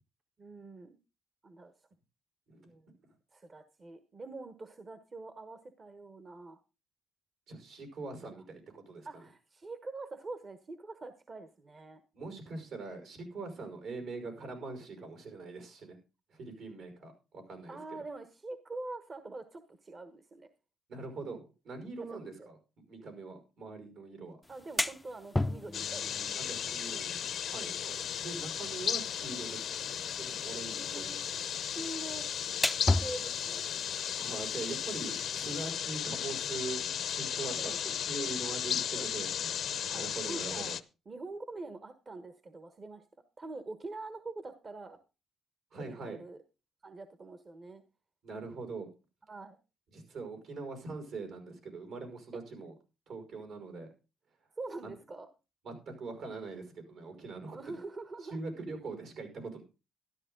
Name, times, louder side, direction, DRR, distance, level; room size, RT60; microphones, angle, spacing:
voice 1, 0.4-1.0 1.4-1.7 2.6-2.9 3.3-6.6 8.4-8.5 9.0-12.0 13.6-13.7 17.7-20.5 22.1-22.5 24.5-27.0 27.8-28.0 30.7-31.2 31.7-32.3 33.0-33.6 37.6-38.1 38.9-39.1 39.9-40.8 41.1-43.1 43.4-45.0 45.8-46.4 46.8-47.8 49.3-49.6 54.6-55.3 57.5-58.4, right 2 dB, 35° right, 10 dB, 1.2 m, -45 dB
voice 2, 7.5-9.1 12.1-16.0 16.3-17.8 20.9-22.6 22.9-24.4 26.4-29.7 30.1-31.1 34.1-36.8 37.1-39.5 39.9-40.7 45.7-46.2 48.2-48.9 49.9-52.7 53.1-53.9 54.8-54.9 55.6-57.8 58.2-59.6, right 3 dB, 75° right, 6 dB, 5.8 m, -42 dB
Power on and off, 24.4-35.7, left 2 dB, 10° left, 0.5 m, -38 dB
sound 1, 25.7-40.8, left 9 dB, 70° left, 0.8 m, -35 dB
13.0 x 12.0 x 3.9 m, 0.30 s
cardioid pair, 90°, 0 cm